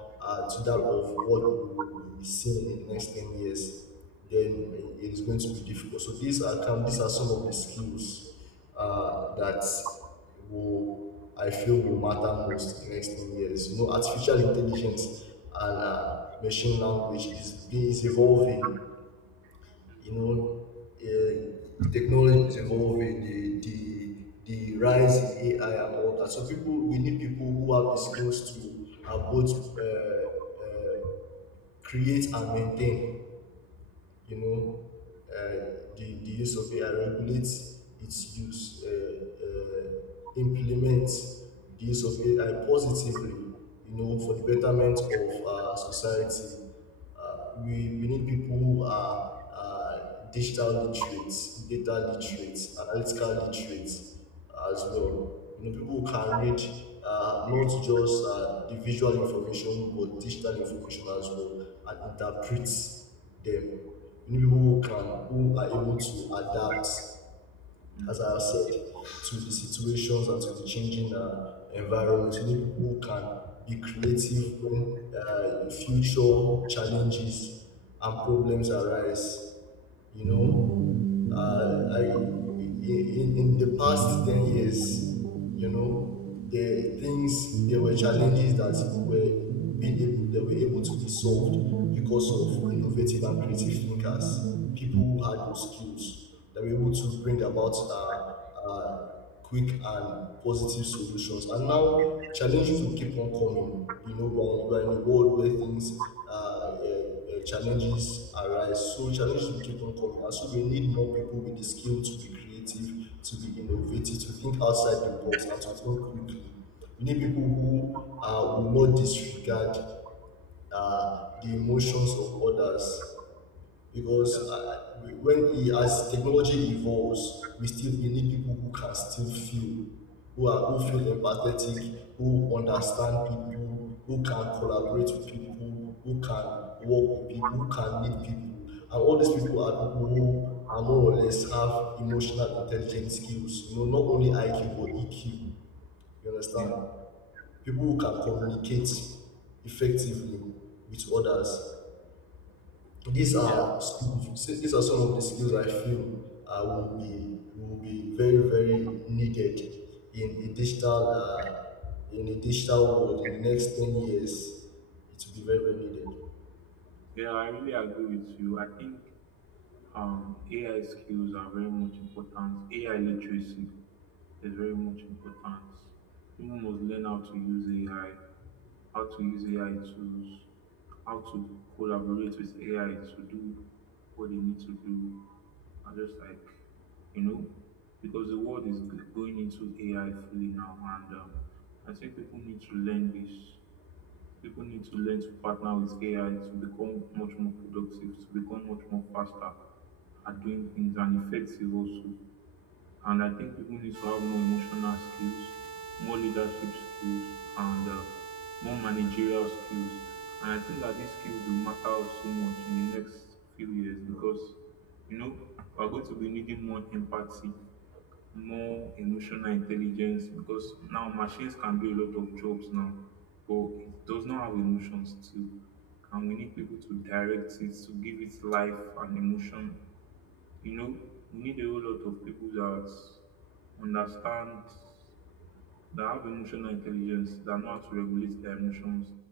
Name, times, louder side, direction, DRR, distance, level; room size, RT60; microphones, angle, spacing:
voice 1, 0.2-3.7 4.3-8.2 8.7-9.8 10.4-10.9 11.4-15.1 15.5-16.1 16.4-18.6 20.0-20.4 21.0-24.1 24.5-28.7 29.0-30.3 30.6-31.0 31.8-33.0 34.3-34.7 35.3-37.6 38.0-39.9 40.3-41.3 41.8-43.4 43.8-46.5 47.2-49.2 49.5-54.0 54.5-55.2 55.6-56.7 57.0-61.5 61.8-62.9 63.4-63.7 64.2-67.0 68.1-68.8 69.0-71.4 71.7-73.2 73.6-74.9 75.1-77.5 78.0-79.4 80.1-80.6 81.3-85.0 85.6-86.0 86.4-89.4 89.8-91.5 91.9-94.4 94.8-96.2 96.5-98.2 98.5-99.0 99.5-100.1 100.4-102.0 102.3-103.7 104.0-105.9 106.3-112.9 113.2-115.6 115.8-116.5 117.0-117.9 118.2-119.7 120.7-121.1 121.4-123.0 123.9-127.3 127.6-129.8 130.4-131.9 132.2-133.8 134.1-136.5 136.8-145.4 146.2-146.7 147.7-149.0 149.6-150.4 150.9-151.6 153.0-156.1 156.5-157.3 157.5-159.5 160.1-161.5 162.1-164.5 165.1-166.1, left 3 dB, 25° left, 2 dB, 4.4 m, -28 dB
voice 2, 27.8-28.2 31.0-31.1 57.5-57.6 65.7-65.8 66.7-66.8 67.9-68.2 72.8-72.9 106.0-106.1 118.2-118.3 124.3-124.5 132.7-132.8 137.4-137.5 140.7-140.8 142.5-142.6 146.5-146.9 153.4-153.7 167.2-169.0 169.9-173.7 174.4-175.6 176.4-178.2 178.9-180.4 181.1-183.6 184.2-185.3 185.8-186.4 187.1-187.5 188.0-191.4 191.8-193.6 194.4-199.5 200.2-202.2 203.0-205.5 206.0-207.3 207.6-208.1 208.6-210.0 210.4-213.2 213.6-214.5 215.1-215.4 215.7-217.6 217.9-218.0 218.3-223.0 223.5-225.6 226.1-229.8 230.6-231.0 231.3-233.1 233.8-234.6 235.9-239.1, right 11 dB, 50° right, 7 dB, 1.8 m, -34 dB
sound 1, 80.2-95.0, right 12 dB, 30° right, 0.7 m, -29 dB
sound 2, 203.9-213.0, right 5 dB, 85° right, 2.1 m, -42 dB
27.5 x 12.0 x 8.0 m, 1.4 s
figure-of-eight pair, 75°, 46 cm